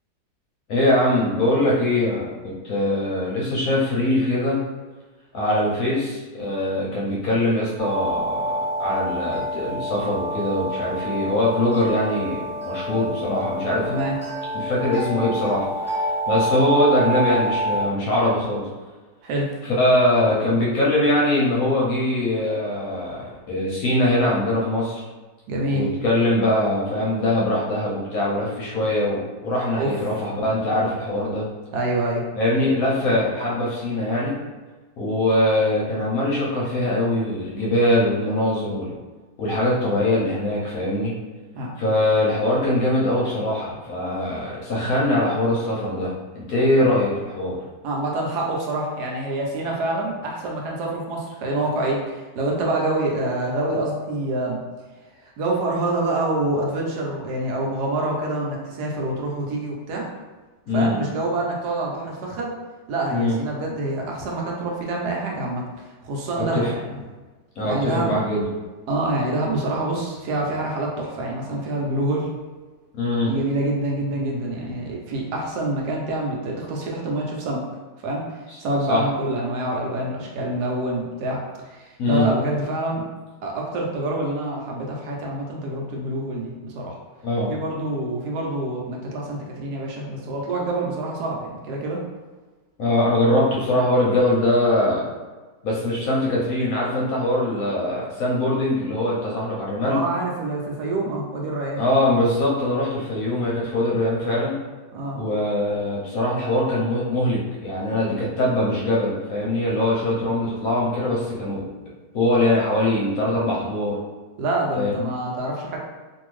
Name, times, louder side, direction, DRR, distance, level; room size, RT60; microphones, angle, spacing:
voice 1, 0.7-4.6 5.3-8.5 8.8-14.0 14.5-18.7 19.6-25.0 25.7-31.5 32.3-34.3 35.0-38.9 39.4-41.1 41.8-47.6 60.7-61.0 63.1-63.4 66.4-66.7 67.6-68.4 73.0-73.3 78.5-78.6 78.9-79.1 82.0-82.3 87.2-87.5 92.8-95.0 95.6-100.0 101.8-104.6 105.1-111.6 112.1-114.0 114.7-115.0, left 1 dB, 65° left, -5 dB, 1.0 m, -22 dB
sound 1, 7.8-17.9, equal, 20° right, 0.8 m, -27 dB
voice 2, 19.2-19.5 25.5-25.8 29.8-30.1 31.7-32.2 41.5-41.7 47.8-54.6 55.4-60.1 60.7-62.5 62.9-65.7 66.0-67.0 67.6-68.2 68.9-72.3 73.2-77.6 78.0-78.3 78.6-81.4 81.7-83.1 83.4-87.0 87.5-92.0 93.4-93.8 99.8-101.8 104.9-105.2 114.4-115.8, right 2 dB, 75° right, -1 dB, 1.1 m, -26 dB
2.6 x 2.6 x 3.1 m, 1.3 s
omnidirectional pair, 1.9 m